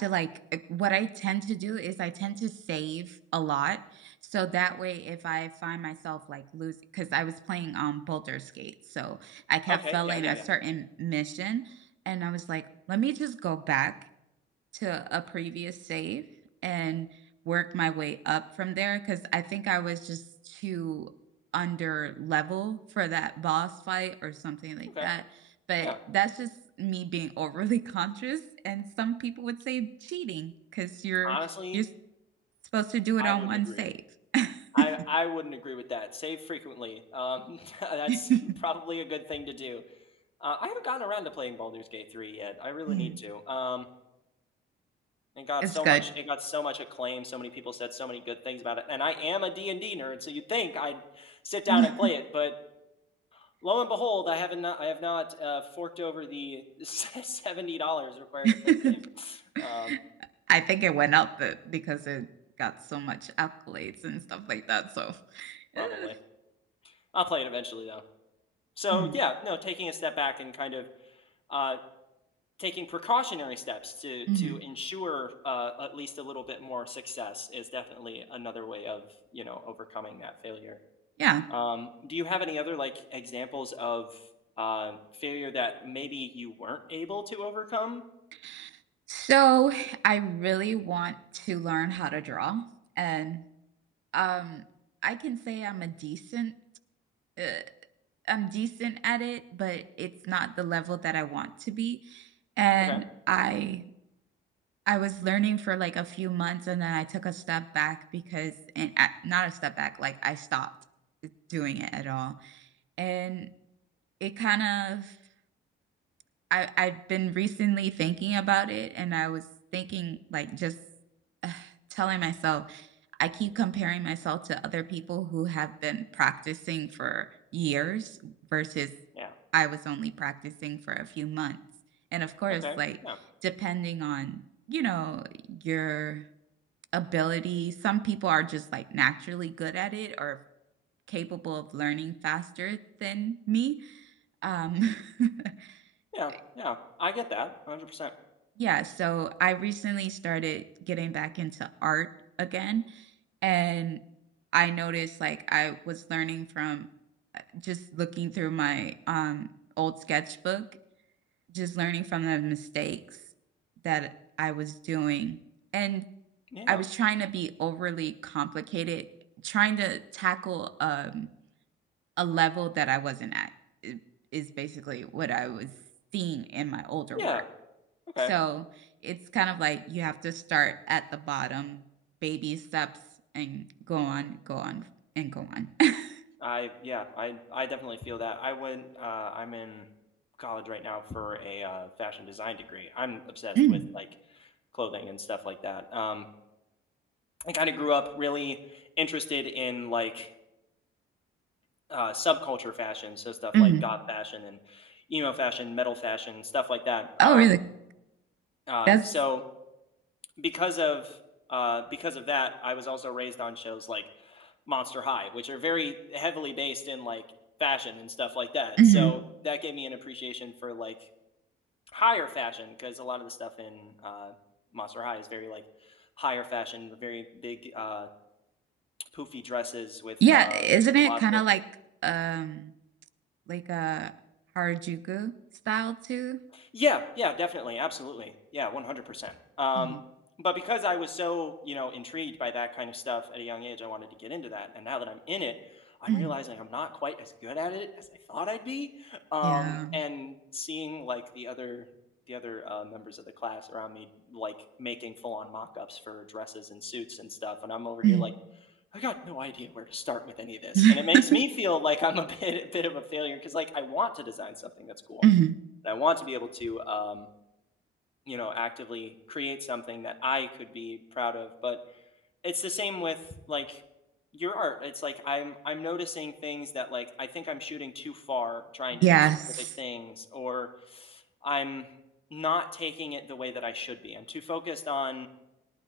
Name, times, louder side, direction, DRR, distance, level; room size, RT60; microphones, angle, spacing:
voice 1, 0.0-11.7 12.1-14.0 14.7-16.3 16.6-17.1 17.5-21.1 21.5-25.2 25.7-26.5 26.8-31.4 31.7-31.9 32.7-34.0 34.3-34.9 38.1-38.4 42.9-43.2 45.6-46.0 51.7-52.1 58.4-59.0 59.6-60.0 60.5-62.3 62.6-66.1 68.9-69.1 74.3-74.6 81.2-81.5 88.4-88.7 89.1-92.7 93.0-93.4 94.1-94.6 95.0-96.5 97.4-97.6 98.3-102.3 102.6-103.8 104.9-110.7 111.5-112.6 113.0-113.5 114.2-115.1 116.5-119.4 119.7-120.8 121.4-122.9 123.2-127.3 127.5-128.9 129.5-131.6 132.1-133.0 133.4-134.4 134.7-136.3 136.9-140.4 141.1-143.9 144.4-145.8 148.6-152.1 152.4-153.0 153.4-154.0 154.5-156.9 157.3-159.5 159.8-160.6 161.5-163.0 163.8-164.1 164.4-165.4 165.7-166.0 166.7-169.1 169.4-171.3 172.2-173.5 173.8-174.0 174.3-175.7 176.1-177.4 178.3-178.6 179.0-181.8 182.2-182.9 183.3-184.8 185.2-186.2 193.6-193.8 203.5-203.8 207.2-207.6 208.9-209.0 218.8-219.1 230.2-231.6 232.0-232.7 233.5-234.1 234.6-235.4 235.7-236.4 239.8-240.0 246.1-246.3 249.4-250.0 258.0-258.3 260.7-261.4 265.2-265.6 279.0-279.8, right 12 dB, 70° right, 16 dB, 0.5 m, -28 dB
voice 2, 9.7-10.4 24.9-25.1 25.8-26.0 31.2-31.8 33.2-33.9 34.7-38.3 38.6-39.8 40.4-43.8 45.4-52.5 53.6-58.9 59.2-60.0 65.8-66.1 67.1-68.0 68.8-70.8 71.5-71.8 72.6-79.0 79.3-80.8 81.5-84.2 84.6-88.0 102.9-103.0 129.2-129.3 132.6-133.2 146.1-148.1 166.5-166.8 177.1-177.4 178.2-178.3 186.4-189.9 190.4-194.0 194.4-196.2 197.4-200.3 201.9-207.5 208.7-209.4 210.4-211.2 211.5-217.2 217.6-219.2 219.4-221.1 221.9-224.3 224.7-225.6 226.2-228.1 229.1-230.7 231.0-231.4 236.5-240.0 240.4-248.0 248.3-251.8 252.3-254.5 254.8-258.3 258.9-265.2 265.8-267.3 268.3-271.8 272.4-273.2 273.5-273.8 274.3-279.2 279.8-281.9 282.3-285.3, left 4 dB, 30° left, 7 dB, 1.2 m, -33 dB
20.5 x 11.5 x 2.5 m, 0.88 s
cardioid pair, 90°, 20 cm